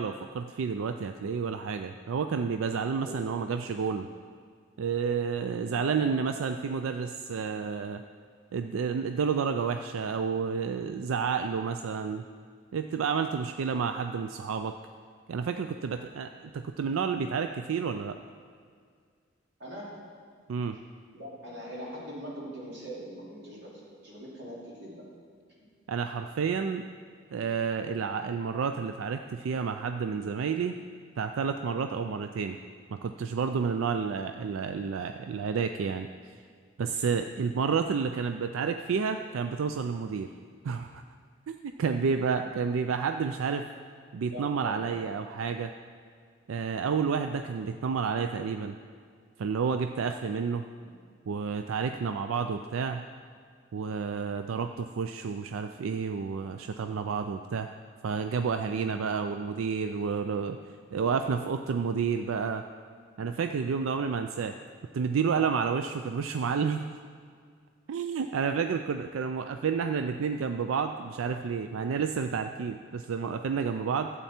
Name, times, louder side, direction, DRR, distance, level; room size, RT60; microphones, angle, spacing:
voice 1, 0.0-4.1 4.8-8.1 8.5-12.2 12.7-14.7 15.3-18.2 20.5-20.8 25.9-26.8 27.3-30.8 31.2-32.6 33.0-36.1 36.8-40.3 40.6-41.0 41.5-43.7 44.1-45.7 46.5-48.8 49.4-50.6 51.3-53.1 53.7-57.7 58.0-60.6 60.9-62.6 63.2-64.6 64.9-66.8 67.9-74.1, right 6 dB, 85° right, 7 dB, 0.4 m, -30 dB
voice 2, 5.7-6.2 19.6-20.0 21.1-25.1 44.3-45.0 60.9-61.5, equal, 55° right, -5 dB, 2.8 m, -42 dB
12.5 x 8.2 x 4.4 m, 2.1 s
head